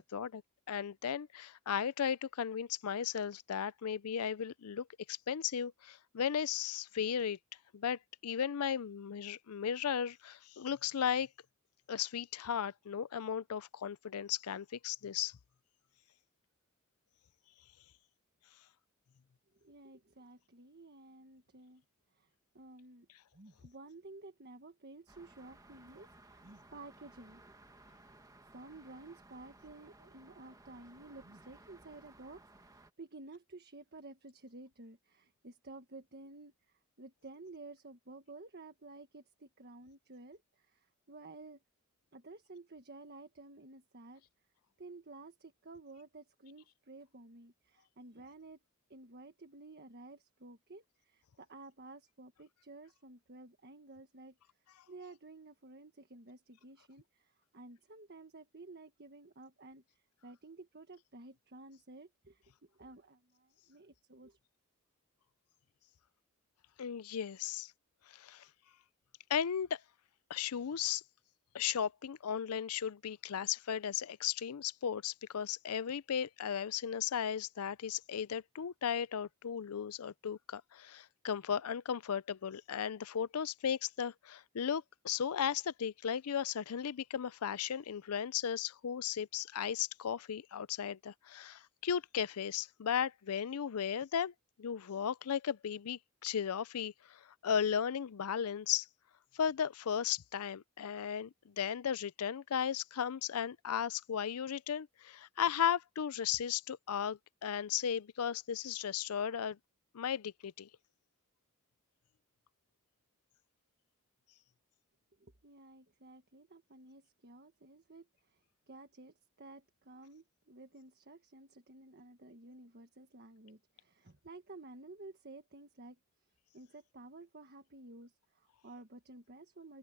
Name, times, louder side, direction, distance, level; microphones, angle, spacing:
voice 1, 0.7-7.4 7.7-11.3 11.9-15.4 66.8-67.7 68.1-68.5 69.3-69.8 70.3-71.0 71.5-94.3 94.6-98.9 99.3-109.6 109.9-110.7, left 8 dB, 85° left, 0.5 m, -36 dB
voice 2, 19.6-21.8 22.2-22.3 22.5-23.1 23.3-27.4 28.5-41.6 42.1-44.2 44.8-48.6 48.9-54.4 54.9-62.4 62.7-64.4 115.2-118.4 118.7-126.0 126.5-129.8, right 2 dB, 50° right, 1.5 m, -53 dB
sound 1, 25.1-32.9, right 2 dB, 15° right, 1.7 m, -60 dB
head